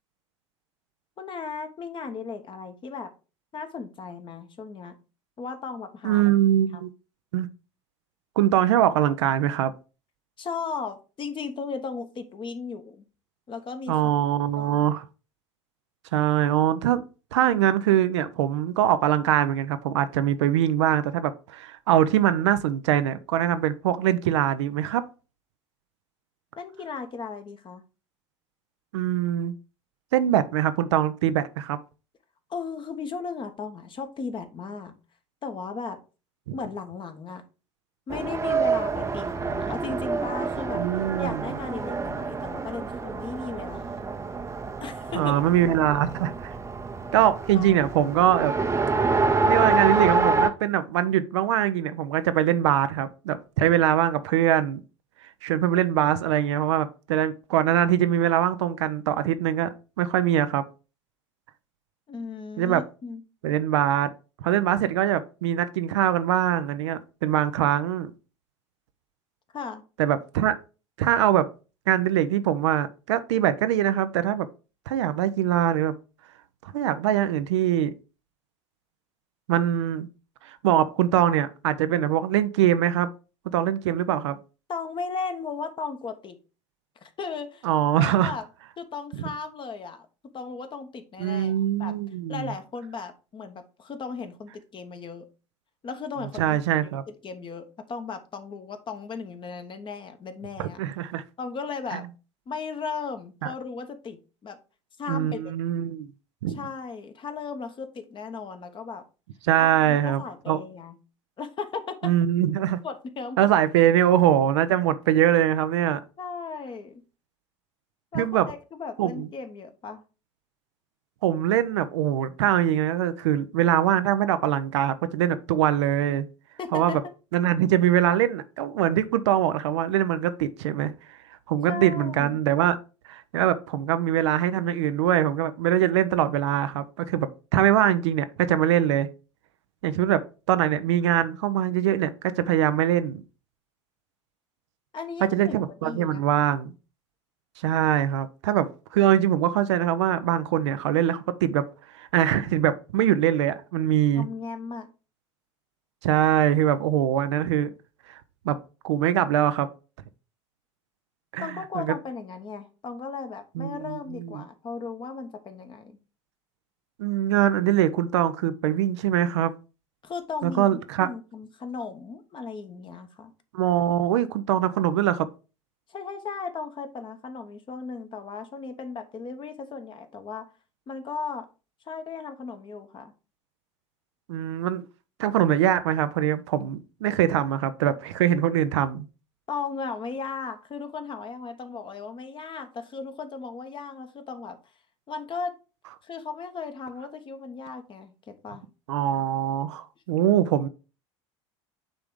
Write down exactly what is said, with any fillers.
คุณแอดมีงานอดิเรกอะไรที่แบบน่าสนใจไหมช่วงเนี้ยเพราะว่าต้องแบบอืหาอะไรทำมคุณตองชอบออกกำลังกายไหมครับชอบจริงๆตรงนี้ต้องติดวิ่งอยู่แล้วก็มีอ๋อซ้อมด้วยใช่อ๋อถ้าถ้าอย่างนั้นคือเนี่ยผมก็ออกกำลังกายเหมือนกันครับผมอาจจะมีไปวิ่งบ้างแต่ถ้าแบบเอาที่มันน่าสนใจเนี่ยก็แนะนำเป็นพวกเล่นกีฬาดีไหมครับเล่นกีฬากีฬาอะไรดีคะอืมเล่นแบดไหมครับคุณตองตีแบดไหมครับเออคือมีช่วงหนึ่งอะตองอะชอบตีแบดมากแต่ว่าแบบเหมือนหลังๆอะไม่ได้มีเวลาไปตีเอาจริงๆว่าคือแบบอยากได้งานอดิเรกแบบนี้แต่ว่าประเด็นคือมันไม่มีเวลา เออไม่มีเวลาก็จริงๆเนี่ยผมก็แบบเรียกว่างานอดิเรกของผมถ้าเป็นแบบวันหยุดว่างๆจริงๆเนี่ยผมก็จะไปเล่นบาสครับแบบใช้เวลาว่างกับเพื่อนชวนเพื่อนไปเล่นบาสอะไรเงี้ยเพราะว่าแบบจะได้ก่อนนานๆที่จะมีเวลาว่างตรงกันต่ออาทิตย์หนึงก็ไม่ค่อยมีอะครับอืจะแบบมไปเล่นบาสพอเล่นบาสเสร็จก็จะแบบมีนัดกินข้าวกันบ้างอันนี้ก็เป็นบางครั้งค่ะแต่แบบถ้าถ้าเอาแบบงานอดิเรกที่ผมว่าก็ตีแบดก็ดีนะครับแต่ถ้าแบบถ้าอยากได้กีฬาหรือแบบถ้าอยากได้อย่างอื่นที่ มันเหมาะกับคุณตองเนี่ยอาจจะเป็นแบบพวกเล่นเกมไหมครับคุณตองเล่นเกมหรือเปล่าครับตองไม่เล่นเพราะว่าตองกลัวติด คืออ๋อ ต้องแบบคือต้องข้ามเลยอ่ะคือต้องรู้ว่าต้องติด อืแน่ๆอะแบบหมลายๆคนแบบเหมือนแบบคือต้องเห็นคนติดเกมมาเยอะแล้วคือต้องเห็นคนใช่ใช่ครับ ติดเกมเยอะแล้วต้องแบบต้องรู้ว่าต้องเป็นหนึ่งในนั้นแน่ๆแน่ๆอ่ะต้องก็เลยแบบไม่เริ่มเพราะรู้ว่าจะติดแบบข้าอืมไปเลยมใช่ถ้าเริ่มแล้วคือติดแน่นอนแล้วก็แบบใช่ต้องครับก็สายเปเอาย์ไง อืม หมดเนื้อ หมด แล้วสายเปย์เนี่ยโอ้โหน่าจะหมดไปเยอะเลยนะครับเนี่ยใช่แล้วคุณคือแบบเอ็กคือแบบผม เล่นเกมเยอะปะผมเล่นแบบโอ้โหถ้าเอาจริงๆนะก็คือเวลาว่างถ้าไม่ได้ออกกำลังกายก็จะเล่นแบบทุกวันเลยเพราะว่าแบบนานๆที่จะมีเวลาเล่นน่ะก็เหมือนที่คุณตองบอกนะครับว่าเล่นมันก็ติดใช่ไหมผมใชก็ติดเหมือนกัน่แต่ว่าแต่ว่าแบบผมก็มีเวลาให้ทำอย่างอื่นด้วยผมก็แบบไม่ได้จะเล่นตลอดเวลาครับก็คือแบบถ้าไม่ว่างจริงๆเนี่ยก็จะไม่เล่นเลยอย่างเช่นแบบตอนไหนเนี่ยมีงานเข้ามาเยอะๆเนี่ยก็จะพยายามไม่เล่นอันนี้ก็จะเล่นแค่แบบถือว่าดีตอนที่มันนะว่าง ใช่ครับถ้าแบบคือเอาจริงๆผมก็เข้าใจนะครับว่าบางคนเนี่ยเขาเล่นแล้วเขาก็ติดแบบอ่ะติดแบบไม่หยุดเล่นเลยอ่ะมันมีงอมแงมอะใช่คือแบบโอ้โหอันนั้นคือแบบกูไม่กลับแล้วอะครับตองก็กลัมันก็วตองเป็นอย่างนั้นไงตองก็เลยแบบอืไม่เริ่มดีกมว่าเพราะรู้ว่ามันจะเป็นยังไงอืมงานอดิเรกคุณตองคือไปวิ่งใช่ไหมครับคือตองแล้วก็มีค่ะทำขนมอะไรอย่างเงี้ยค่ะมอเว้ยคุณตองทำขนมด้วยเหรอครับใช่ใช่ใช่ตองเคยเปิดร้านขนมอยู่ช่วงหนึ่งแต่ว่าช่วงนี้เป็นแบบ delivery ซะส่วนใหญ่แต่ว่ามันก็ใช่ก็ยังทำขนมอยู่ค่ะ อืมมันทำขนมเนี่ยยากไหมครับพอดีผมไม่เคยทำอะครับแต่แบบเคยเห็นคนอื่นทตองอะไม่ยากคือทุกคนถามว่ายากไหมต้องบอกเลยว่าไม่ยากแต่คือทุกคนจะมองว่ายากแล้วคือต้องแบบมันก็คือเขาไม่เคยทำก็จะคิดว่ามันยากไงเก็ตปะำอ๋อโอ้ผม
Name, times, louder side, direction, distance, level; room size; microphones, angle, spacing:
voice 1, 1.2-3.1 3.5-5.0 5.4-6.3 6.7-6.8 10.4-13.0 13.5-14.1 14.5-14.9 26.6-27.8 32.5-35.0 35.4-36.0 36.5-37.4 38.1-40.8 41.2-44.0 44.8-45.4 47.5-48.1 62.1-63.2 69.5-69.8 84.7-86.4 87.0-87.7 88.0-88.4 88.8-90.1 90.3-92.0 92.3-95.3 95.8-96.6 97.1-100.8 101.4-102.0 102.5-104.6 105.0-105.5 106.5-109.0 109.6-111.0 111.4-112.1 112.8-113.4 114.1-114.2 116.2-117.0 118.1-120.0 126.6-127.0 131.7-132.3 144.9-145.5 145.8-146.4 154.1-154.9 161.4-165.9 170.0-173.3 175.9-180.5 180.9-181.5 181.9-183.1 189.5-194.6 195.1-195.5 196.0-198.6, left 5 dB, 30° left, 1.0 m, -36 dB
voice 2, 6.0-6.9 7.3-7.5 8.4-9.7 13.9-15.1 16.1-17.0 17.3-25.0 28.9-29.5 30.1-31.8 36.5-36.6 40.7-41.4 45.1-46.6 47.1-48.5 49.5-54.8 55.4-60.7 62.6-62.8 63.4-64.1 64.4-68.1 70.0-70.6 71.0-71.5 71.9-74.5 74.9-75.9 76.6-77.9 79.5-80.1 80.6-83.1 83.5-84.4 87.6-88.3 91.2-92.5 96.4-97.0 100.6-101.2 101.9-102.0 103.4-103.5 105.1-106.1 106.4-106.6 109.4-110.2 110.5-110.6 112.0-112.8 113.4-116.0 118.1-118.5 119.0-119.3 121.2-126.3 126.7-127.0 127.3-130.9 131.5-132.8 133.1-139.1 139.8-143.2 145.3-146.7 147.6-151.7 152.0-154.3 156.0-157.7 158.1-158.2 158.4-158.6 158.8-159.7 161.3-162.0 163.6-164.4 167.0-169.5 170.4-171.1 173.5-175.3 184.3-184.8 185.2-189.0 198.9-200.7, right 11 dB, 65° right, 0.5 m, -23 dB
Race car auto racing, 38.1-50.5, right 3 dB, 15° right, 0.6 m, -27 dB
8.8 x 3.4 x 3.6 m
figure-of-eight pair, 65°, 16 cm